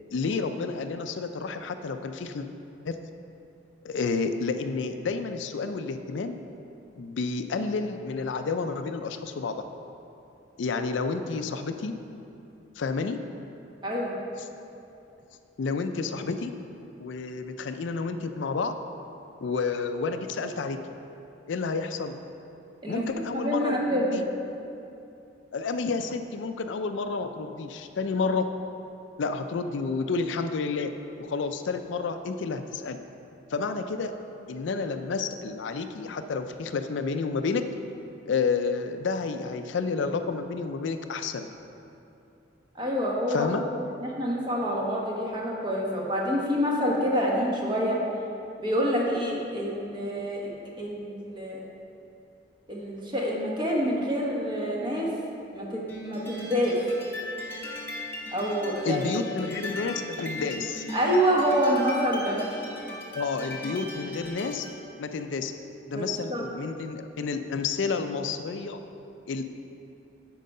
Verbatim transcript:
ليه ربنا قال لنا صلة الرحم حتى لو كان في خلاف؟ آه لأن دايما السؤال والاهتمام بيقلل من العداوة ما بين الأشخاص وبعضها. يعني لو أنت صاحبتي، فاهماني؟ ايوه. لو أنت صاحبتي ومتخانقين أنا وأنت مع بعض و... وأنا جيت سألت عليكي، إيه اللي هيحصل؟ ممكن أول مرة ما ترديش. الأمي يا ستي ممكن أول مرة ما ترديش، تاني مرة لا هتردي وتقولي الحمد لله وخلاص، تالت مرة أنت اللي هتسألي. فمعنى كده إن أنا لما أسأل عليكي حتى لو في خلاف ما بيني وما بينك، ده هيخلي العلاقة ما بيني وما بينك أحسن. أيوه، هو فاهمة؟ إن إحنا نسأل على بعض دي حاجة كويسة. وبعدين في مثل كده قديم شوية بيقول لك إيه، إن المكان من غير ناس ما تتداس، أو البيوت من غير ناس ما تنداس. أيوه، هو المثل ده. اه البيوت من غير ناس ما تنداس، ده مثل من من الأمثلة المصرية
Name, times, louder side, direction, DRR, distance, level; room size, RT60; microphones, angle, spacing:
voice 1, 0.1-2.5 2.8-3.0 3.8-6.3 7.0-9.6 10.6-11.9 12.8-13.2 15.6-16.5 17.0-18.7 19.4-20.8 21.5-22.2 22.9-24.2 25.5-28.5 29.2-30.9 31.2-33.0 33.5-34.1 34.5-37.6 38.3-41.5 43.3-43.6 58.8-60.9 63.1-64.7 65.0-65.5 65.9-68.8 69.3-69.5, left 4 dB, 75° left, 8 dB, 0.4 m, -30 dB
voice 2, 13.8-14.2 22.8-23.0 23.3-24.2 42.7-43.5 44.0-48.0 48.6-50.5 50.8-51.6 52.7-55.1 55.5-56.8 58.3-59.0 60.9-62.4 65.9-66.4, equal, 25° right, -3 dB, 1.1 m, -27 dB
sound 1, 55.9-64.7, left 1 dB, 10° left, 1.0 m, -39 dB
9.2 x 4.6 x 5.4 m, 2.8 s
head